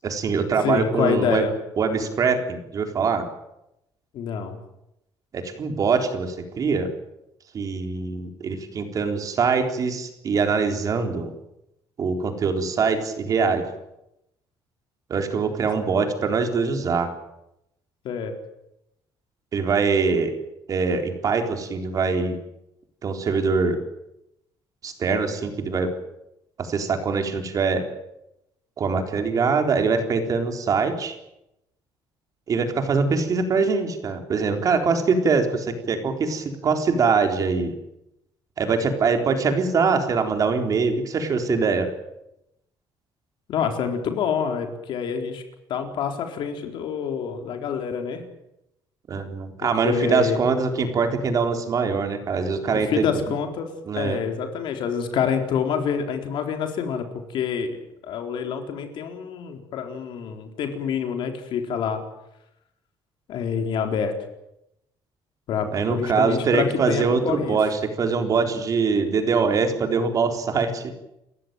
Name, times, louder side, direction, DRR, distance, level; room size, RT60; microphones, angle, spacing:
voice 1, 0.0-1.5 1.8-3.2 5.3-6.9 7.5-11.3 12.0-13.7 15.1-17.1 19.5-20.3 20.7-22.4 23.0-23.8 24.8-25.9 26.6-27.8 28.8-31.1 32.5-37.8 38.6-41.9 49.1-53.1 53.8-54.2 65.5-70.9, right 5 dB, 40° right, 5 dB, 3.8 m, -23 dB
voice 2, 0.6-1.5 4.1-4.6 18.0-18.4 43.5-45.4 45.7-48.2 49.8-50.4 52.9-53.7 54.0-57.0 57.3-62.0 63.3-64.1 65.5-67.6, left 7 dB, 65° left, 5 dB, 4.2 m, -27 dB
29.0 x 15.0 x 9.1 m, 0.85 s
cardioid pair, 140°, 9 cm